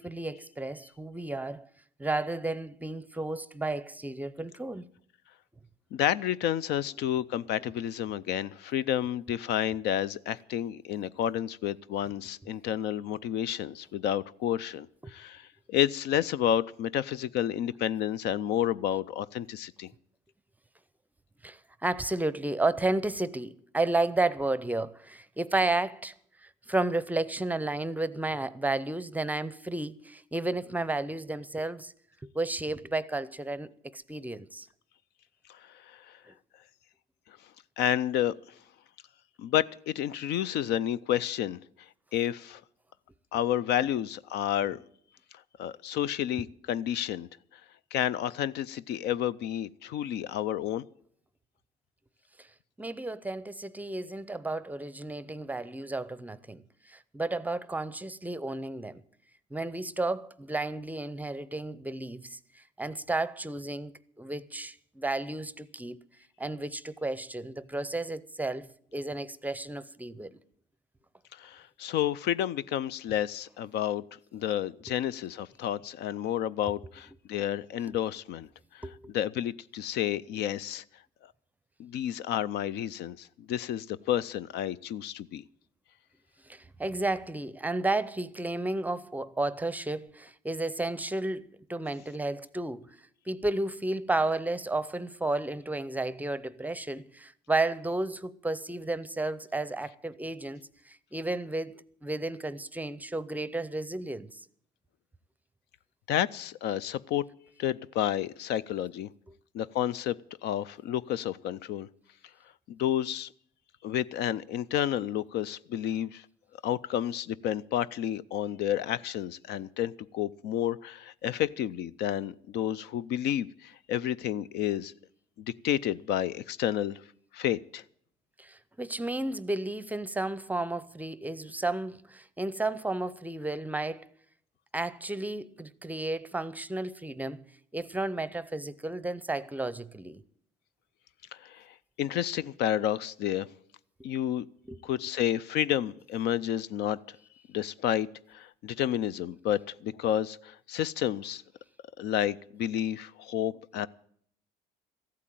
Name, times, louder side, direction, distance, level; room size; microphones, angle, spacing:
voice 1, 0.0-1.7 2.0-4.9 7.0-7.1 15.0-15.1 21.4-26.1 26.4-31.9 32.2-34.7 52.8-59.0 59.5-66.0 66.4-70.4 78.8-79.0 86.5-92.9 93.3-104.5 128.4-134.1 134.7-137.4 137.7-140.2 144.7-144.8, right 2 dB, 10° right, 0.6 m, -32 dB
voice 2, 5.9-19.9 35.5-35.6 35.9-36.2 37.8-38.3 39.4-41.6 42.1-42.6 43.3-44.8 45.6-47.3 47.9-50.9 71.3-74.0 74.3-78.5 78.7-78.8 79.1-80.8 81.8-85.4 106.1-107.2 107.6-109.1 109.5-111.9 112.7-113.3 113.8-116.2 116.6-124.9 125.4-127.0 127.3-127.8 141.4-143.5 144.0-144.5 144.8-147.2 147.5-151.4 152.0-153.9, left 11 dB, 75° left, 0.5 m, -30 dB
14.5 x 8.5 x 9.2 m
cardioid pair, 110°, 17 cm